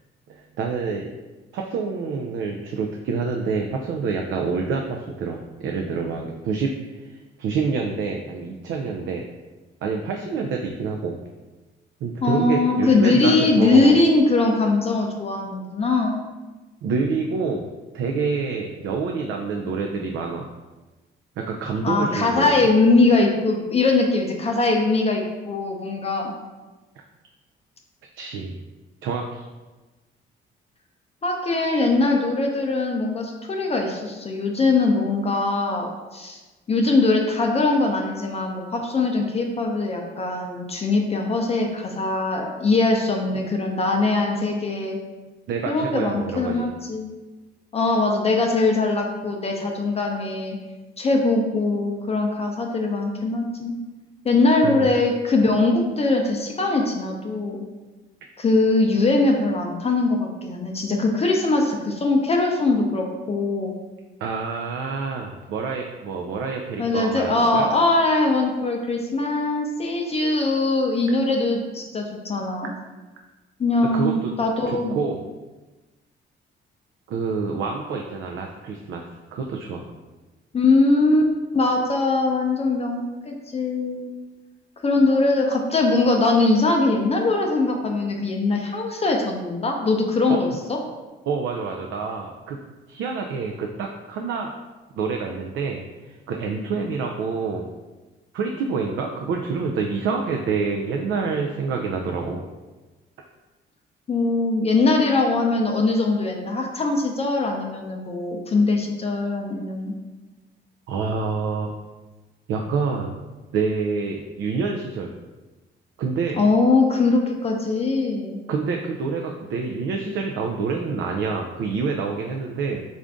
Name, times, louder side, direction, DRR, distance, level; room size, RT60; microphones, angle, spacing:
voice 1, 0.3-1.1 1.5-9.2 9.8-11.2 12.0-14.0 16.8-17.6 17.9-20.5 21.4-22.5 28.2-28.6 29.0-29.4 45.5-46.7 54.6-54.9 64.2-67.7 73.9-74.3 74.7-75.2 77.1-79.0 79.3-79.8 90.3-90.4 91.3-92.6 92.9-94.5 94.9-95.8 96.1-97.7 98.3-102.4 110.9-111.7 112.5-113.1 113.5-115.1 116.0-116.4 118.5-122.8, right 4 dB, 75° right, 1 dB, 0.4 m, -27 dB
voice 2, 12.2-16.2 21.8-26.3 31.2-36.4 36.7-45.0 45.7-47.1 47.7-50.6 51.0-53.8 54.2-57.6 58.4-63.8 66.8-72.7 73.6-75.0 80.5-84.1 84.8-90.5 104.1-109.9 116.4-118.4, left 3 dB, 30° left, 1 dB, 0.5 m, -21 dB
3.7 x 2.5 x 3.4 m, 1.2 s
cardioid pair, 90°, 20 cm